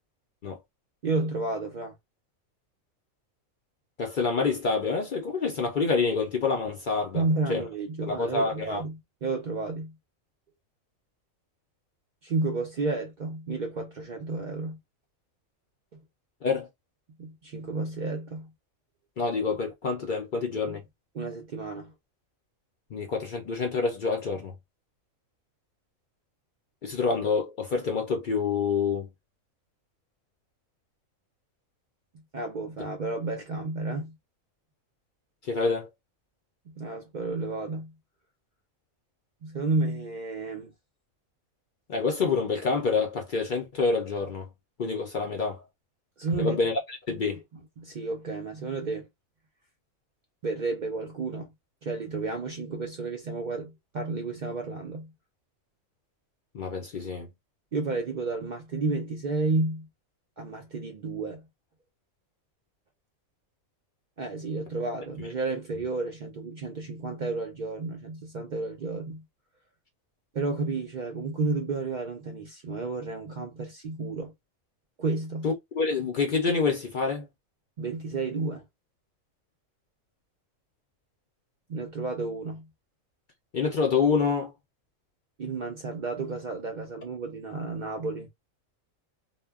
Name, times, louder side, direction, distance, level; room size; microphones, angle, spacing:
voice 1, 1.0-1.9 7.1-10.0 12.2-14.8 15.9-16.0 17.2-18.5 20.7-20.8 21.1-21.9 32.3-34.2 36.7-37.9 39.4-40.7 46.2-46.6 47.8-49.1 50.4-51.5 51.8-55.1 57.7-59.9 60.4-61.5 64.2-69.2 70.3-74.3 75.0-75.5 77.8-78.6 81.7-82.7 85.4-88.3, right 3 dB, 70° right, 0.4 m, -31 dB
voice 2, 4.0-7.2 7.5-7.6 8.0-8.8 16.4-16.7 19.2-20.8 22.9-24.5 26.8-29.1 35.4-35.9 41.9-44.5 44.8-45.6 46.4-47.4 56.5-57.3 75.4-77.3 83.5-84.5, left 4 dB, 60° left, 0.5 m, -27 dB
2.2 x 2.0 x 3.4 m
omnidirectional pair, 1.4 m